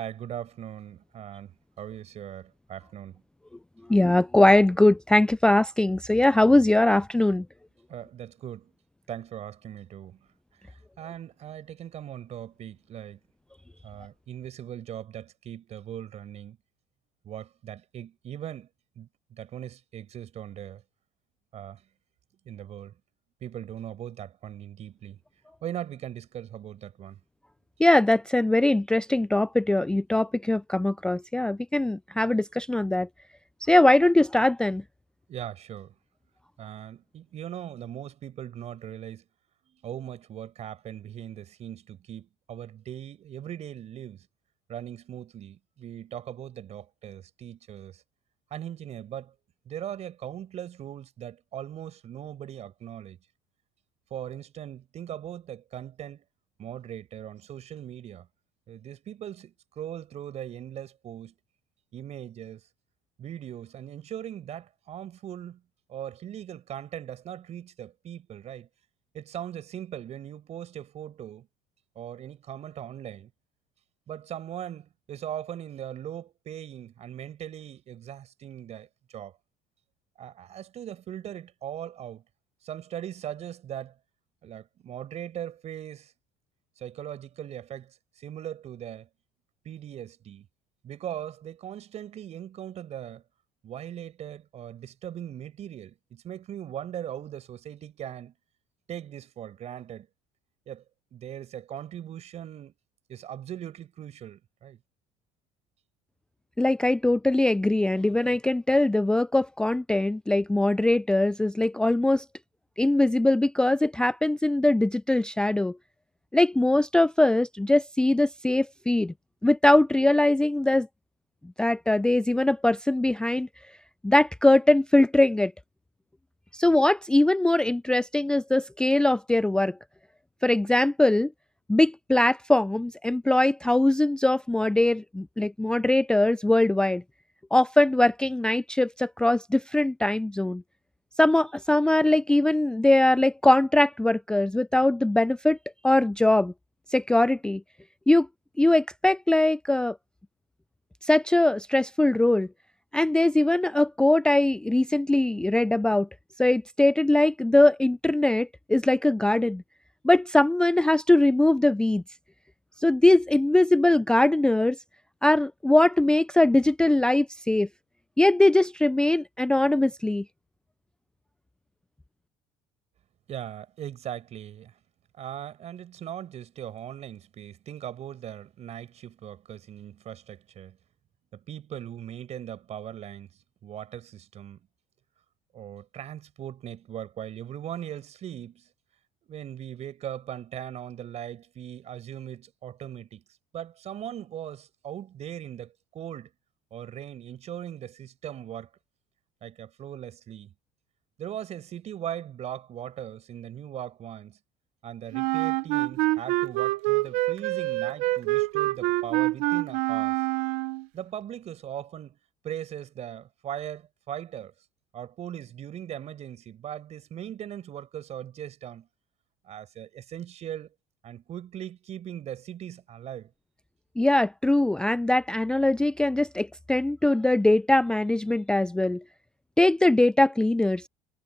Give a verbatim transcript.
Hi, good afternoon. And how is your afternoon? Yeah, quite good. Thank you for asking. So, yeah, how was your afternoon? Uh, that's good. Thanks for asking me too. And I taken come on topic like uh, invisible job that keep the world running. What that e- even that one is exist on the uh, in the world. People don't know about that one in deeply. Why not? We can discuss about that one. Yeah, that's a very interesting topic you, you topic you have come across. Yeah, we can have a discussion on that. So, yeah, why don't you start then? Yeah, sure. And y- you know, the most people do not realize how much work happened behind the scenes to keep our day everyday lives running smoothly. We talk about the doctors, teachers, and engineer, but there are a countless rules that almost nobody acknowledge. For instance, think about the content moderator on social media. Uh, These people s- scroll through the endless posts, images, videos, and ensuring that harmful or illegal content does not reach the people, right? It sounds as simple when you post a photo or any comment online, but someone is often in the low paying and mentally exhausting the job uh, as to the filter it all out. Some studies suggest that like moderator face psychological effects similar to the P T S D because they constantly encounter the violated or disturbing material. It makes me wonder how the society can take this for granted. Yet there is a contribution is absolutely crucial, right? Like, I totally agree. And even I can tell the work of content, like moderators, is like almost invisible because it happens in the digital shadow. Like, most of us just see the safe feed without realizing that, that uh, there is even a person behind that curtain filtering it. So, what's even more interesting is the scale of their work. For example, big platforms employ thousands of moder- like moderators worldwide, often working night shifts across different time zones. Some are, some are like even they are like contract workers without the benefit or job security. You you expect like uh, such a stressful role. And there's even a quote I recently read about. So it stated like the internet is like a garden, but someone has to remove the weeds. So these invisible gardeners are what makes our digital life safe, yet they just remain anonymously. Yeah, exactly. Uh, and it's not just a online space. Think about the night shift workers in infrastructure, the people who maintain the power lines, water system, or transport network while everyone else sleeps. When we wake up and turn on the lights, we assume it's automatic. But someone was out there in the cold or rain, ensuring the system worked like a flawlessly. There was a city-wide block waters in the Newark once, and the repair teams had to work through the freezing night to restore the power within a hours. The public is often praises the firefighters or police during the emergency, but these maintenance workers are just on as a essential and quickly keeping the cities alive. Yeah, true. And that analogy can just extend to the data management as well. Take the data cleaners.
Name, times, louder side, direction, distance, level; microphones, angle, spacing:
voice 1, 0.0-3.2 7.9-8.7 9.1-10.2 10.6-13.2 13.8-16.6 17.2-18.7 19.0-20.8 21.5-21.8 22.5-23.0 23.4-25.2 25.6-27.2 35.3-35.9 36.6-39.3 39.7-44.3 44.7-48.0 48.5-49.3 49.7-53.2 54.1-56.2 56.6-58.3 58.7-61.3 61.9-62.6 63.2-65.6 65.9-68.7 69.1-71.5 72.0-73.3 74.1-78.9 79.1-79.4 80.2-82.2 82.6-83.9 84.4-86.1 86.8-87.9 88.2-89.1 89.7-90.5 90.8-93.2 93.6-98.3 98.9-100.1 100.7-100.8 101.1-102.7 103.1-104.8 173.3-174.8 175.2-180.8 181.3-184.6 185.5-188.7 189.3-193.2 193.5-196.3 196.7-198.7 199.4-200.5 201.2-204.4 204.8-210.1 210.9-212.2 212.4-214.5 214.9-218.9 219.5-220.7 221.0-223.3, right 10 dB, 50° right, 6.9 m, -39 dB
voice 2, 3.9-7.4 27.8-33.1 33.7-34.8 106.6-112.2 112.8-115.7 116.3-119.1 119.4-120.9 121.6-123.5 124.0-125.5 126.5-129.7 130.4-131.3 131.7-137.0 137.5-140.6 141.2-145.6 145.8-146.5 146.9-147.6 148.1-148.3 148.6-149.9 151.0-152.5 152.9-156.1 156.4-159.6 160.0-162.0 162.8-164.8 165.2-167.7 168.2-170.2 224.0-229.0 229.6-230.8, left 2 dB, 5° left, 0.4 m, -21 dB
Wind instrument woodwind instrument, 205.1-210.9, right 21 dB, 80° right, 1.0 m, -26 dB
supercardioid pair, 95°, 14 cm